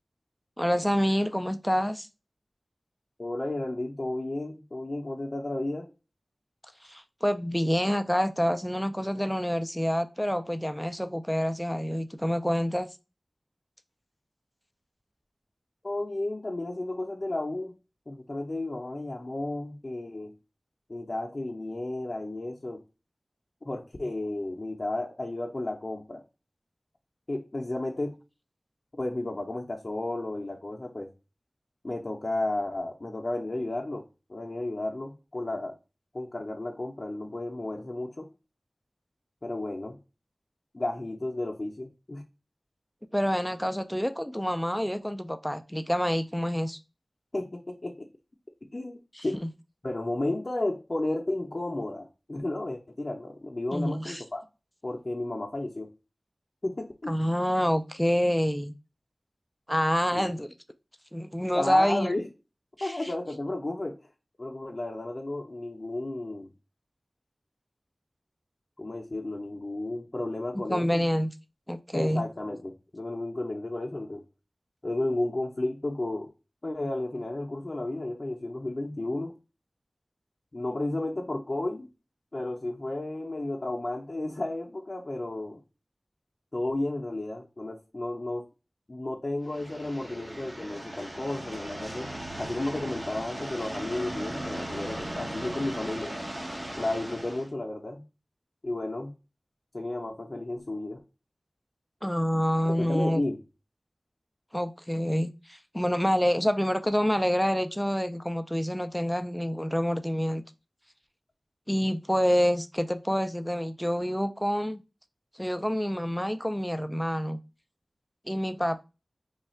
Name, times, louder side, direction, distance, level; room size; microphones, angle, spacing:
voice 1, 0.6-2.1 6.8-12.9 43.1-46.8 49.1-49.2 53.7-54.2 57.1-58.7 59.7-60.5 61.1-62.1 62.8-63.1 70.6-71.3 71.7-72.2 102.0-103.2 104.5-110.4 111.7-114.8 115.4-117.4 118.3-118.8, equal, 5° left, 0.3 m, -27 dB
voice 2, 3.2-5.9 15.8-17.7 18.1-20.3 20.9-22.8 23.6-26.2 27.3-28.1 29.0-31.1 31.8-35.8 36.1-38.3 39.4-40.0 40.7-42.2 47.3-48.1 48.7-49.4 49.8-54.4 54.8-55.9 56.6-57.2 60.1-60.2 61.5-62.3 62.8-64.0 64.4-66.5 68.8-71.0 71.9-74.2 74.8-76.3 76.6-79.4 80.5-81.9 82.3-85.6 86.5-88.4 88.9-92.1 92.4-96.2 96.8-98.0 98.6-99.1 99.7-101.0 102.6-103.4, left 2 dB, 50° left, 0.6 m, -33 dB
sound 1, 89.4-97.5, right 1 dB, 40° right, 0.8 m, -38 dB
3.2 x 2.4 x 4.1 m
wide cardioid pair, 45°, 0 cm